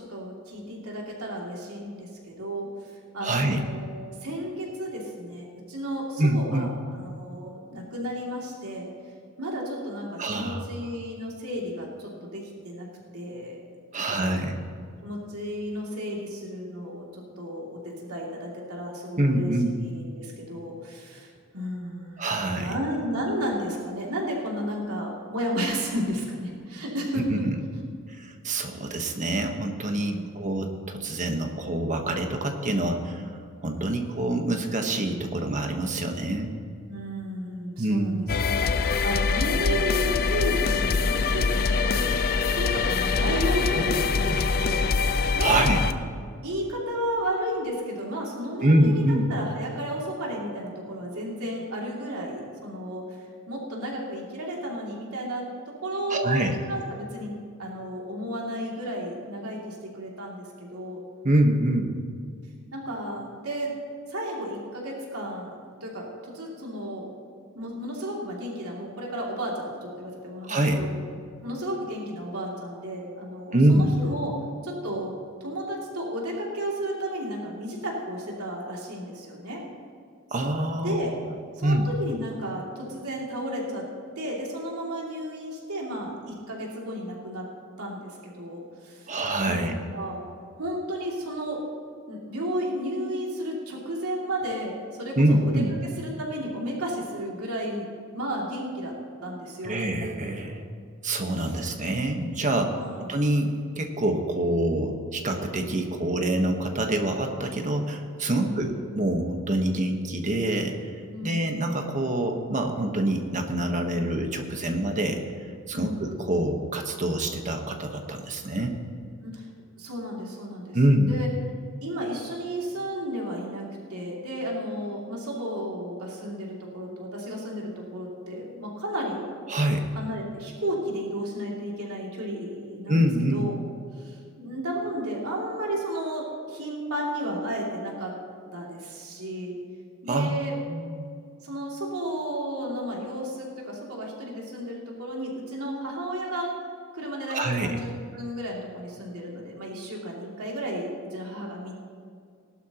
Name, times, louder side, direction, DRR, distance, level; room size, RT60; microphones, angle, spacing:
voice 1, 0.0-2.7 3.1-6.7 6.9-8.9 9.4-12.9 13.1-13.6 14.2-14.6 15.0-19.5 19.8-27.4 29.9-30.3 33.7-34.0 36.9-38.3 38.6-44.8 45.3-45.7 46.4-53.0 53.5-55.4 55.8-57.3 57.6-61.0 62.7-63.7 64.1-66.1 66.3-67.0 67.5-70.9 71.4-74.3 74.6-75.1 75.4-79.6 80.8-81.1 81.6-83.8 84.2-87.4 87.8-89.1 89.5-89.6 89.9-90.3 90.6-91.6 92.1-97.9 98.1-98.9 99.2-99.8 101.4-101.6 102.8-103.1 108.3-108.7 111.1-111.5 115.7-116.1 119.2-119.5 119.8-121.3 121.8-129.2 129.9-133.5 134.0-138.1 138.5-139.6 140.0-140.6 141.4-146.5 146.9-151.7, equal, 85° right, -3 dB, 2.7 m, -33 dB
voice 2, 3.2-3.6 6.2-6.7 10.2-10.9 13.9-14.6 19.2-19.8 22.2-22.7 27.3-27.6 28.2-33.3 33.6-36.5 37.8-38.2 43.7-44.4 45.4-45.8 48.6-49.3 56.1-56.6 61.2-61.9 70.4-70.8 73.5-73.9 80.3-81.0 81.6-81.9 89.1-89.7 95.2-95.7 99.6-100.6 101.0-110.7 111.2-115.2 115.7-118.8 120.7-121.1 129.5-129.9 132.9-133.5 140.1-140.3 140.7-141.0 147.3-147.7, right 1 dB, 35° right, 4 dB, 1.2 m, -25 dB
sound 1, 38.3-45.9, left 4 dB, 45° left, 0.5 m, -24 dB
19.0 x 12.0 x 3.0 m, 2.3 s
head